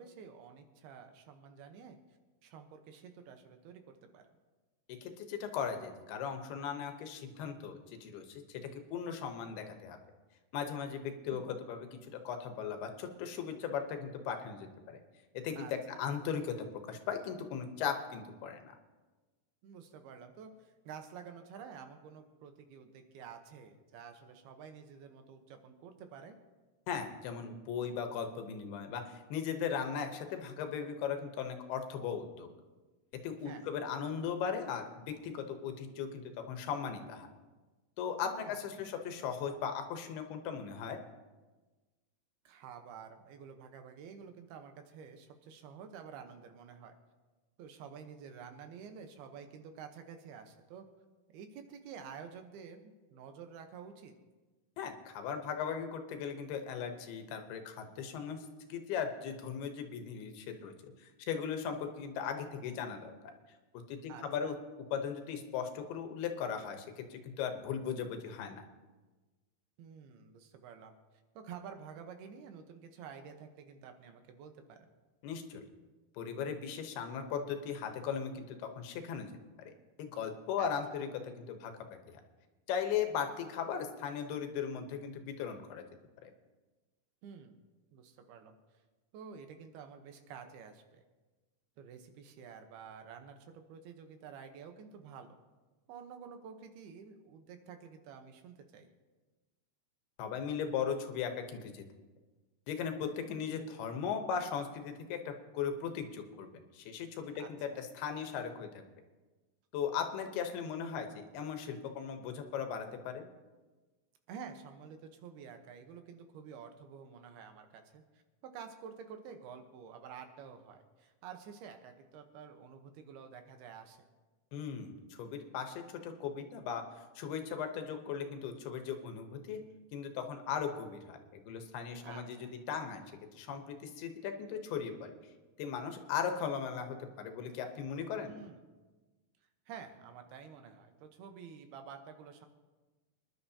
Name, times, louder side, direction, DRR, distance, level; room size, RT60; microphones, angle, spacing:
voice 1, 0.0-2.0 2.4-4.4 11.3-11.5 15.6-16.0 19.6-26.4 33.4-33.7 38.2-38.9 42.4-46.9 47.6-50.9 51.3-54.2 64.1-64.5 69.8-71.0 71.3-74.9 80.6-80.7 87.2-87.6 87.9-88.6 89.1-91.0 91.8-95.4 95.9-98.9 107.4-107.8 114.3-124.0 132.0-132.5 138.3-138.7 139.7-142.5, right 7 dB, 85° right, 6 dB, 3.0 m, -50 dB
voice 2, 5.0-10.0 10.5-12.0 12.2-15.0 15.3-15.7 16.0-18.8 26.9-32.5 33.2-37.3 38.0-41.0 54.8-60.7 61.0-63.1 63.7-64.5 64.9-68.6 75.2-75.7 76.1-79.3 79.6-79.7 80.0-81.7 82.1-82.2 82.7-85.8 86.2-86.3 100.2-101.8 102.7-108.8 109.7-113.3 124.5-126.8 127.2-129.6 129.9-132.4 132.7-133.0 133.3-135.1 135.6-138.3, left 7 dB, 90° left, 6 dB, 3.1 m, -38 dB
24.5 x 11.0 x 2.8 m, 1.2 s
omnidirectional pair, 4.4 m